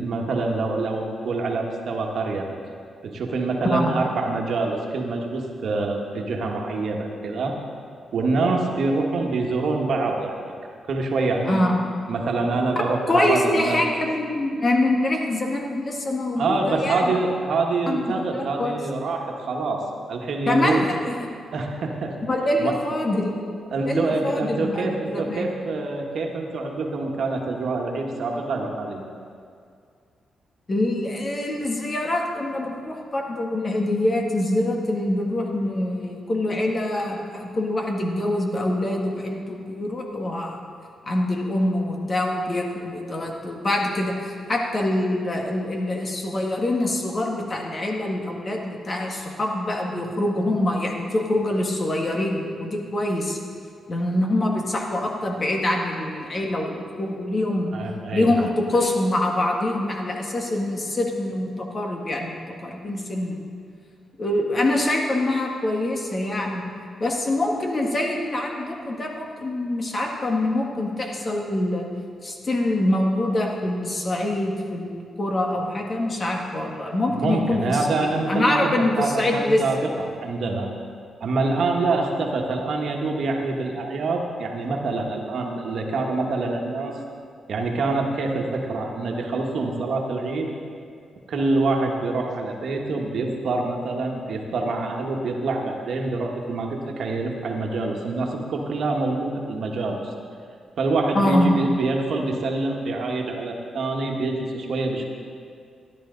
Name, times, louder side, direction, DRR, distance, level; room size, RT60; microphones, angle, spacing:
voice 1, 0.0-2.5 3.0-7.6 8.1-10.5 10.9-11.6 12.1-13.8 16.4-20.8 21.5-22.1 22.6-22.8 23.7-29.1 57.7-58.4 77.1-78.7 79.0-80.7 81.2-87.0 87.5-90.5 91.3-100.1 100.8-105.0, right 3 dB, 70° right, 1 dB, 1.4 m, -25 dB
voice 2, 11.4-11.8 13.1-17.0 17.9-18.8 20.5-21.1 22.3-23.3 23.8-25.5 30.7-40.6 41.0-53.4 53.9-57.7 58.1-63.3 64.2-66.6 67.0-71.9 72.2-79.9 101.1-101.5, left 1 dB, 40° left, 1 dB, 1.7 m, -25 dB
13.0 x 11.0 x 3.9 m, 2.3 s
cardioid pair, 80°, 0 cm